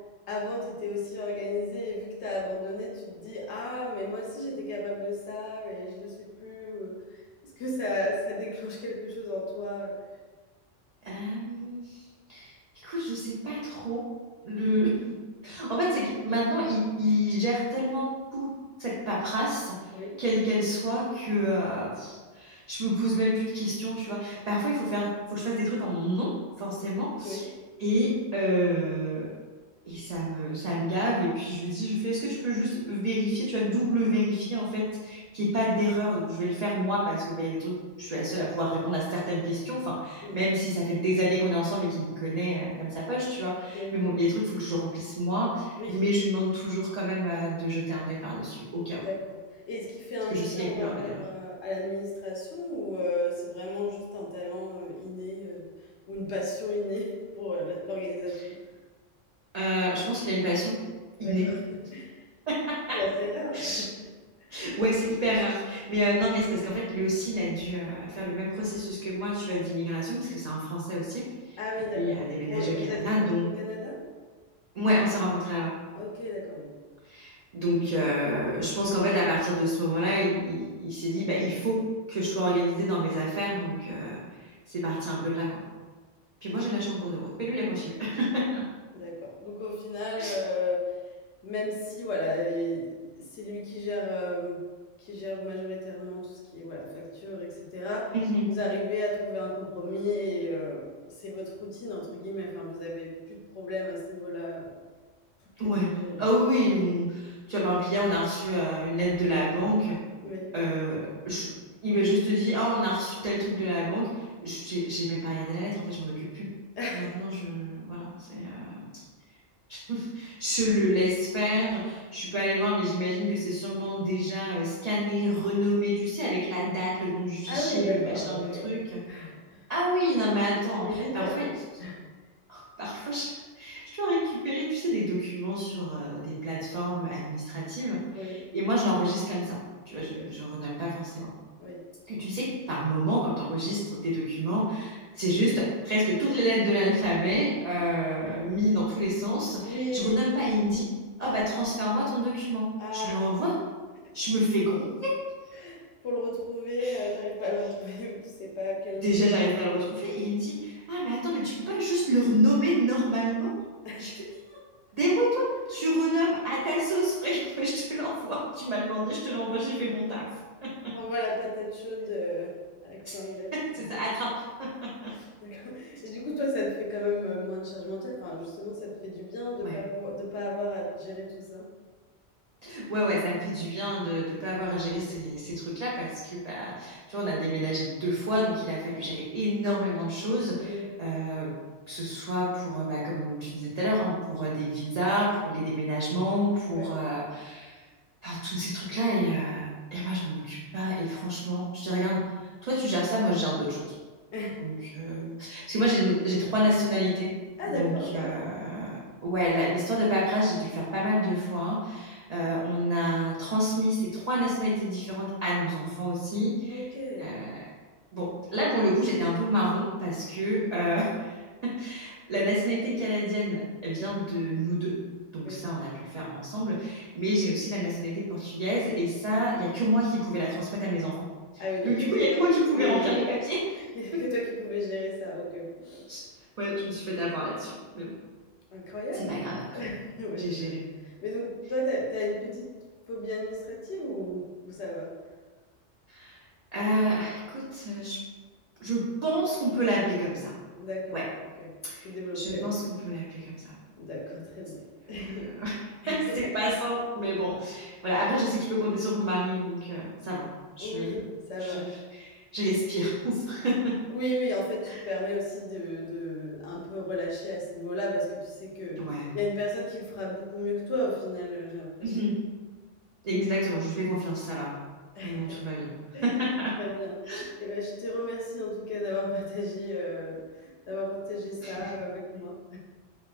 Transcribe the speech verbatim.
Avant, tu étais aussi organisée et vu que tu as abandonné, tu te dis: «Ah, mais moi aussi j'étais capable de ça et je le suis plus», ou est-ce que ça ça déclenche quelque chose en toi? Hem, écoute, je sais pas trop. Le en fait, c'est que maintenant, ils ils gèrent tellement toute cette paperasse, Oui. quelle qu'elle soit, que, heu, je me pose même plus de questions, tu vois? Parfois, il faut faire faut que je fasse des trucs en mon nom, forcément, Oui. et heu et ça me ça me gave et puis je lui dis, je lui fais: «Est-ce que tu peux juste vérifier?» tu vois? Double vérifier, en fait, qu'il y ait pas d'erreur. Donc je vais le faire moi parce que, beh, tout je suis la seule à pouvoir répondre à certaines questions, enfin, Mmh. même si ça fait des années qu'on est ensemble et qu'il me connaît, heu, comme sa poche, tu vois? Mais Oui. bon, il y a des trucs, il faut que je remplisse moi, Oui. mais je lui demande toujours quand même, heu, de jeter un œil par-dessus, au cas où. D'accord, et est-ce qu'il fait Parce un que je sais qu'il y métier a une en peur de rapport, l'erreur. heu, à l'administration ou heu, c'est vraiment juste un talent, heu, inné, heu, ou une passion innée pour, heu, la l'organisation? Heu, je pense qu'il a une passion innée. D'accord. C'est assez rare. Ouais, c'est hyper rare. Mais heu, non, mais c'est parce qu'en fait, lui aussi, il a dû, heu, faire le même processus que moi, tu vois, d'immigration, parce que c'est un Français aussi. Ah oui, Et il d'accord. a Vous déménagé au vous êtes Canada, connus donc au Canada? ouais, on s'est rencontrés là-bas. OK, d'accord, oui. Donc heu, je pense qu'en fait, à partir de ce moment-là, il il il s'est dit: «Bah, il faut que je sois organisée dans mes affaires», donc heu, c'est parti un peu de là, quoi. Puis moi, j'ai lâché en cours de route, mais lui, il a continué. D'accord, donc au final, heu, même si voilà, et c'est lui qui gère, hem, qui gère majoritairement tout ce qui est, voilà, facture et cetera, Mmh mh. vous arrivez à trouver un compromis et heu, c'est votre «routine» entre guillemets, enfin, vous avez plus de problème à ce niveau-là, tout est Ouais. bien géré. Ah oui, oui, on tu vois, par exemple, hier, on a reçu, heu, une lettre de la banque, Oui. heu, j il m'a juste dit: «Ah, on a reçu tel truc de la banque», j'ai j'ai même pas regardé la lettre, en fait, je m'en occupe plus. Maintenant, je voilà, c'est, heu, je le laisse faire. Je suis pas allée voir, mais j'imagine que c'est sûrement déjà, heu, scanné, renommé, tu sais, avec la date, le nom du Ah oui, fichier, le d'accord, machin, le OK. truc. Ah oui, non, mais attends, C'est parfois génial. parfois je je dois récupérer, tu sais, des documents sur, heu, des plateformes administratives Oui. et moi, je l'enregistre comme ça, tu vois? Je je renomme pas forcément. Oui. Et tu sais, par moment, quand tu enregistres des documents, c'est juste presque toutes les lettres de l'alphabet, heu, mis dans tous les sens. Je Oui. renomme pas et il me dit: «Ah bah, transfère-moi ton document». Je lui Ah! envoie, je me fais gronder. Pour le retrouver, heu, tu arrives pas à le retrouver ou tu sais pas à quel Déjà, moment. j'arrive pas à le retrouver et il me dit: «Ah mais attends, mais tu peux pas juste le renommer normalement?» Je fais: «Mais non, débrouille-toi, tu renommes à ta sauce, et je te l'envoie. Tu m'as demandé, je te l'envoie, j'ai fait mon taf». Envoie la patate chaude, heu, avec plein de lettres. C'est ça, attrape. D'accord, et du coup, toi, ça te fait quand même, heu, moins de charge mentale, enfin, justement, ça te fait du bien de pas Ouais. pouvoir de pas avoir à gérer tout ça? Ouais, ouais, ça me fait du bien de de pas avoir à gérer ces ces trucs-là parce que, bah, tu vois, on a déménagé deux fois, donc il a fallu gérer énormément de choses, Oui. heu, que ce soit pour, heu, bah, comme tu disais tout à l'heure, hein, pour, heu, des visas, pour les déménagements, pour, Ouais. heu, enfin, tous ces trucs-là et heu, et moi, je m'en occupe pas et franchement, je dis: «Regarde, toi, tu gères ça, moi, je gère d'autres choses». Donc heu, parce que moi, j'ai une j'ai trois nationalités, Ah donc d'accord, quand même. heu, ouais, la l'histoire de paperasse, j'ai dû faire pas mal de fois. Heu, on a transmis ces trois nationalités différentes à nos enfants aussi. Heu, OK. bon, là, pour le coup, j'étais un peu marron parce que, heu, la nationalité canadienne, elle vient de nous deux, donc Oui. ça, on a pu le faire ensemble, mais j'ai aussi la nationalité portugaise et ça, il y a que moi qui pouvais la transmettre à mes enfants. Ah oui, Donc donc du coup, il y a que moi qui pouvais remplir les papiers. il y a que toi qui pouvais gérer ça, OK. Ouais, je me suis fait avoir là-dessus, mais bon. C'est Incroyable! pas grave après, Ouais, j'ai géré. mais donc toi, tu as tu as une petite phobie administrative ou ou ça va? Heu, écoute, heu, je je pense qu'on peut l'appeler comme ça. Ouais. D'accord, OK, tu Je développerais. pense qu'on peut l'appeler comme ça. D'accord, très bien. C'est, heu, c'est pas simple, mais bon, voilà. Après, je sais que je peux compter sur mon mari, donc heu, ça va. Je Oui, ça je va. je respire. Oui, oui, en fait, tu te permets aussi de de un peu relâcher à ce niveau-là parce que tu sais qu'il Ouais. y a une personne qui le fera beaucoup mieux que toi, au final, heu, j'ai l'impression. Mmh mh. Exactement, je lui fais confiance, ça va. Non, tout va bien. Très bien, et bah, je te remercie en tout cas d'avoir partagé, heu, d'avoir partagé ça, heu, avec moi.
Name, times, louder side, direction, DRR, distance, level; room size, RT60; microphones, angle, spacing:
voice 1, 0.3-6.9 7.4-9.9 19.9-20.2 27.2-27.4 40.2-40.4 43.7-43.9 45.8-46.0 49.0-49.4 49.7-55.7 56.1-58.6 61.2-61.6 61.9-62.2 62.9-63.9 64.4-64.7 71.6-74.0 76.0-76.7 88.9-91.0 91.4-94.6 95.0-98.1 98.5-104.7 105.6-106.2 110.2-110.5 116.8-117.5 127.5-128.7 129.1-129.7 130.7-131.5 131.8-132.0 138.1-138.4 140.1-140.3 141.6-141.8 149.6-150.2 152.8-153.2 155.5-159.3 163.8-164.2 170.9-172.5 172.8-173.5 173.8-173.9 175.1-181.6 190.6-190.9 196.7-196.9 204.3-204.6 207.6-208.4 216.7-217.4 224.0-224.1 225.4-225.6 231.6-232.4 232.7-233.1 233.7-236.1 238.7-239.4 239.7-240.7 241.0-242.7 243.1-245.1 250.8-251.2 251.6-251.7 252.0-252.9 254.0-254.8 255.1-255.5 256.0-256.5 260.8-261.2 261.5-261.8 264.1-269.0 269.3-272.1 275.1-275.6 276.1-276.2 276.8-282.8, left 1 dB, 70° left, -3 dB, 0.8 m, -33 dB
voice 2, 11.0-12.0 12.3-12.5 12.8-14.1 14.4-15.2 15.4-18.5 18.8-19.9 20.2-26.3 26.6-27.4 27.8-29.3 29.9-49.1 50.3-51.2 59.5-60.8 61.2-61.5 62.5-63.0 63.5-63.8 64.5-71.2 71.5-71.6 71.9-73.4 74.7-75.7 77.0-85.6 86.4-88.7 90.2-90.3 98.1-98.5 105.6-105.9 106.2-110.0 110.5-111.5 111.8-116.5 116.9-118.9 119.7-129.3 129.7-131.5 132.5-139.6 139.9-141.3 142.1-150.9 151.2-153.5 154.1-155.1 156.8-157.0 159.0-163.5 164.0-164.6 164.9-170.3 170.6-170.9 173.0-173.2 173.5-175.1 179.6-179.8 182.6-191.5 191.9-197.8 198.2-203.9 204.6-207.3 207.8-216.8 217.2-217.7 218.1-225.0 225.3-231.1 231.5-233.7 234.1-234.2 236.1-236.2 236.6-238.1 239.3-240.0 240.4-240.8 246.1-246.4 246.7-248.2 248.8-250.5 251.1-251.2 251.8-252.1 252.3-253.6 255.1-260.5 260.8-261.2 261.6-264.0 264.9-265.0 269.0-269.3 272.0-272.4 273.2-274.7 275.2-275.9 276.2-276.8 277.3-277.5 281.6-281.9, equal, 70° right, -6 dB, 0.4 m, -28 dB
3.0 x 2.1 x 2.3 m, 1.4 s
omnidirectional pair, 1.3 m